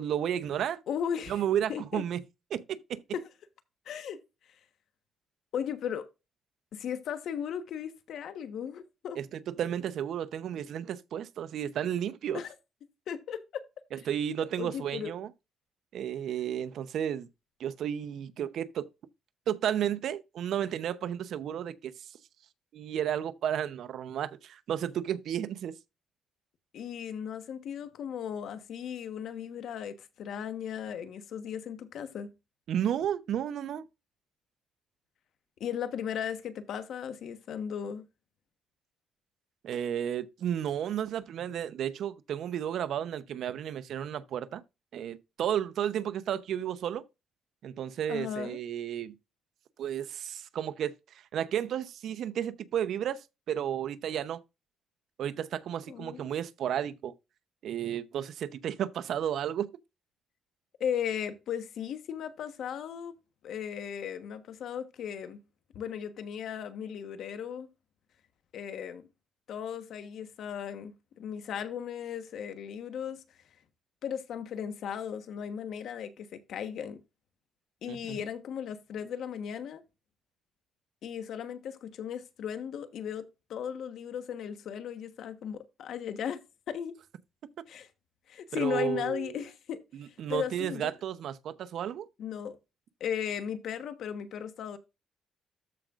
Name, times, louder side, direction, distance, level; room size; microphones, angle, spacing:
voice 1, 0.0-0.8 1.3-2.2 2.5-3.0 9.2-12.4 13.9-15.3 15.9-17.3 17.6-18.9 19.5-21.9 22.7-25.7 32.7-33.8 39.6-44.6 44.9-47.0 47.6-49.1 49.8-54.4 55.2-57.1 57.6-59.7 77.9-78.2 88.6-89.4 89.9-92.1, right 10 dB, 70° right, 0.7 m, -33 dB
voice 2, 0.9-1.4 1.7-2.0 3.1-3.2 3.9-4.2 5.5-6.1 6.7-9.2 12.3-12.5 13.1-13.6 14.4-15.1 26.7-32.3 35.6-38.0 48.1-48.6 55.9-56.3 60.8-63.1 63.4-65.4 65.7-67.7 68.5-69.1 69.5-73.2 74.0-77.0 77.8-79.8 81.0-86.4 86.7-86.9 87.7-87.9 88.3-90.9 92.2-92.6 93.0-94.8, left 8 dB, 70° left, 1.2 m, -36 dB
13.5 x 5.1 x 2.4 m
cardioid pair, 90°, 0 cm